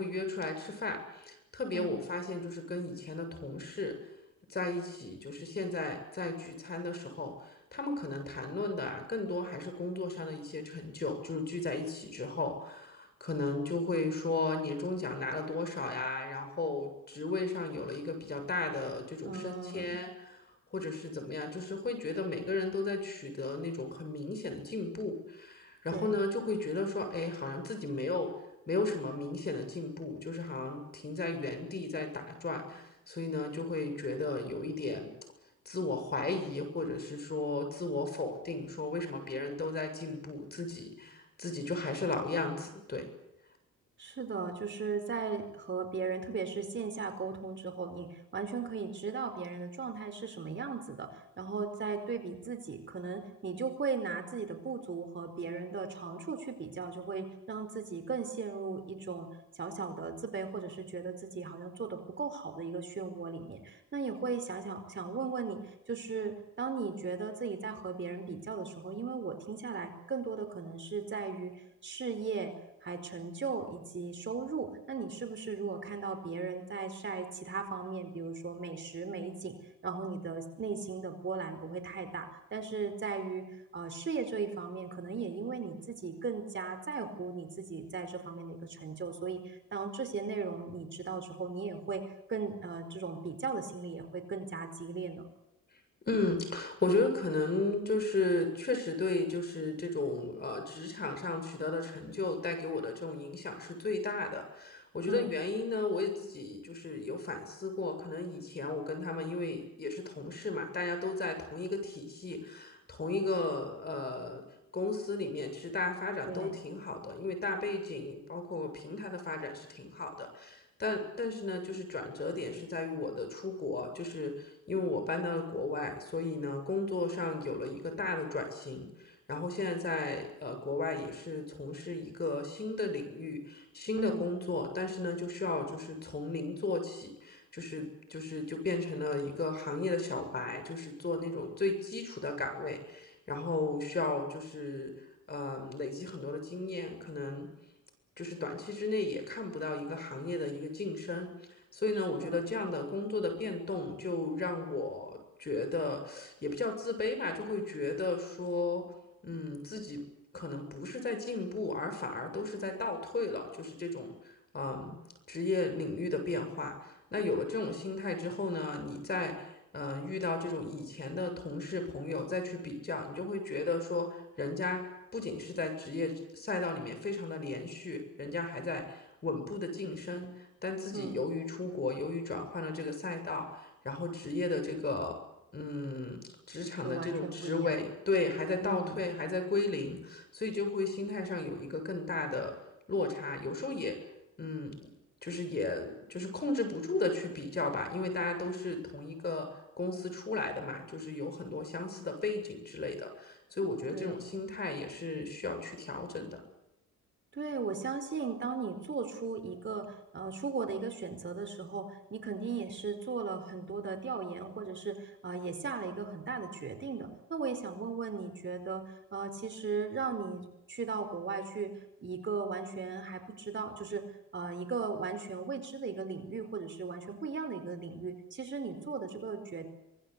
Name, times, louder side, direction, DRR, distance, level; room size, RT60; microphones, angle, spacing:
voice 1, 0.0-4.0 4.5-20.4 20.7-28.3 28.7-35.1 35.7-43.1 96.1-114.4 114.7-147.5 148.2-151.3 151.7-158.9 159.2-160.1 160.3-165.0 165.3-185.2 185.5-192.5 192.9-194.0 194.4-194.9 195.2-199.5 199.8-206.4, left 3 dB, 35° left, 8 dB, 7.4 m, -35 dB
voice 2, 19.2-20.0 25.9-26.2 44.0-59.3 59.6-71.5 71.8-72.5 72.8-79.5 79.8-83.4 83.7-92.0 92.3-95.3 105.1-105.3 116.3-116.5 134.0-134.2 152.2-152.4 180.9-181.2 186.8-187.7 188.6-189.0 203.9-204.2 207.3-221.7 222.0-224.0 224.3-229.7, right 5 dB, 40° right, 7 dB, 4.7 m, -37 dB
26.0 x 20.0 x 8.3 m, 0.89 s
cardioid pair, 90°, 30 cm